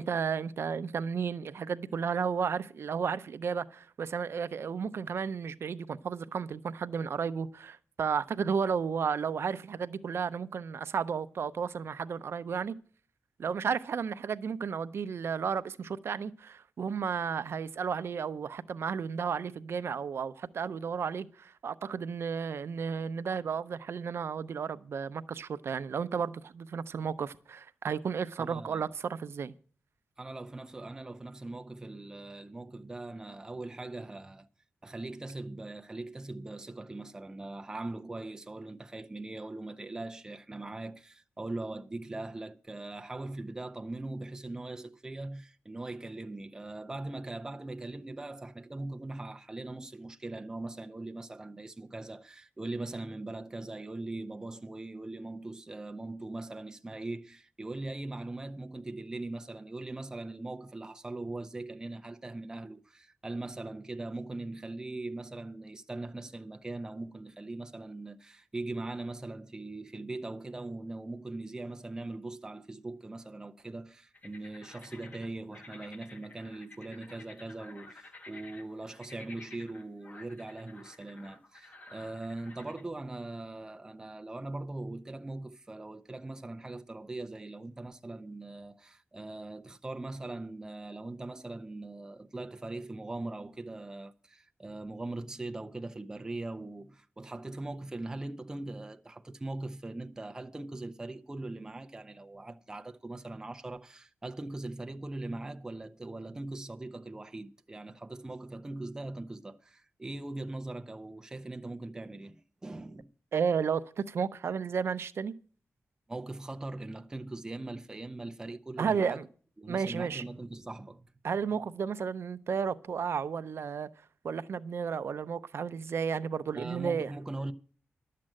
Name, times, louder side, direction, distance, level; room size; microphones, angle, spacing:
voice 1, 0.0-12.7 13.4-29.5 113.3-115.3 118.8-119.2 119.7-120.2 121.2-123.9 124.2-127.1, right 6 dB, 60° right, 0.5 m, -33 dB
voice 2, 28.4-28.9 30.2-34.5 34.8-113.1 116.1-119.2 119.6-121.1 126.5-127.5, right 2 dB, 15° right, 0.5 m, -41 dB
sound 1, 74.1-82.9, left 2 dB, 35° left, 1.1 m, -52 dB
12.0 x 7.5 x 7.5 m
wide cardioid pair, 150°, 5 cm